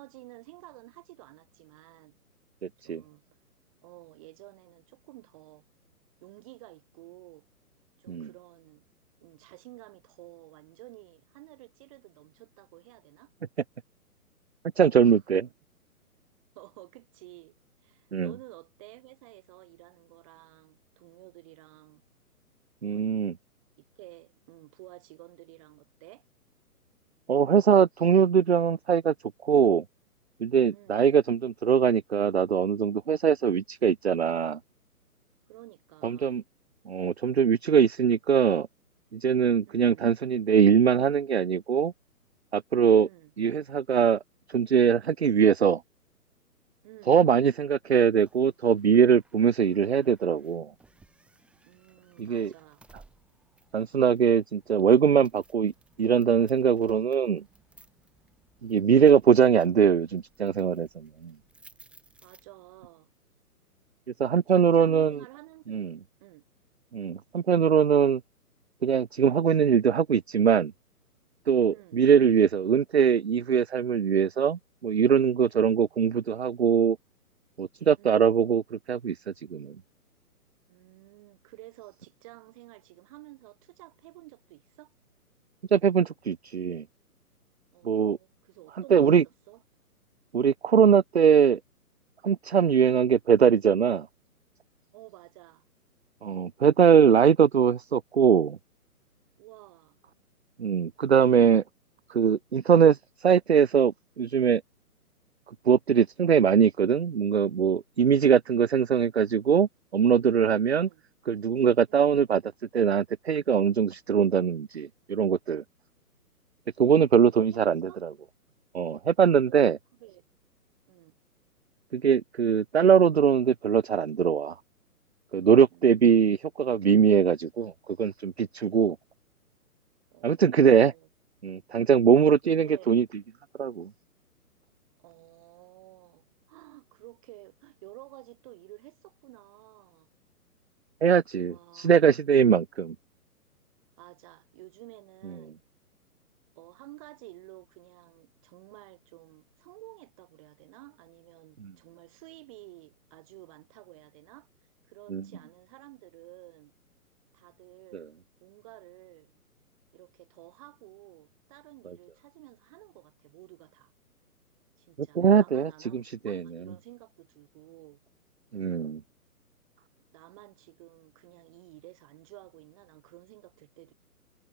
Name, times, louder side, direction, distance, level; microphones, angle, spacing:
voice 1, 0.0-2.1 2.8-3.2 3.8-5.6 6.2-7.4 8.0-8.8 9.2-13.3 14.7-15.5 16.5-17.6 17.8-22.0 22.8-23.0 23.8-26.2 30.7-31.1 35.5-36.4 39.6-40.1 42.9-43.3 46.8-47.2 51.6-52.8 62.2-63.1 64.5-65.8 66.2-66.4 71.7-72.0 75.7-75.9 78.0-78.3 80.7-84.9 87.7-89.1 89.5-89.6 94.9-95.6 99.4-100.0 110.7-111.0 111.9-112.2 116.8-116.9 117.2-118.0 119.3-119.7 120.0-120.3 120.9-121.2 125.7-126.2 130.1-131.1 132.4-132.9 135.0-140.1 141.5-141.9 144.0-145.6 146.5-154.5 154.9-156.7 157.3-158.1 158.4-159.3 159.9-163.9 164.8-168.0 168.6-168.9 170.1-173.9, right 20 dB, 20° right, 6.5 m, -51 dB
voice 2, 14.8-15.5 18.1-18.3 22.8-23.3 27.3-29.1 29.4-29.8 30.4-34.6 36.0-36.4 36.9-38.7 39.1-41.9 42.5-43.1 43.4-44.2 44.5-45.8 47.1-50.7 52.2-52.5 53.7-55.7 56.0-57.4 58.6-61.3 64.2-65.2 65.7-66.0 66.9-68.2 68.8-70.7 71.5-77.0 77.6-79.8 85.7-86.8 87.8-88.2 88.9-89.2 90.3-91.6 92.2-94.1 96.2-98.6 100.6-101.6 102.1-104.6 105.7-110.9 111.3-112.4 112.7-115.6 116.8-118.1 118.7-119.8 121.9-124.5 125.3-127.7 128.0-129.0 130.2-130.9 131.4-133.1 133.6-133.9 141.0-143.0 155.1-155.2 157.9-158.0 165.1-166.4 168.5-169.0, right 7 dB, 45° right, 0.5 m, -22 dB
sound 1, 47.9-62.9, right 3 dB, ahead, 3.3 m, -60 dB
hypercardioid pair, 170°, 46 cm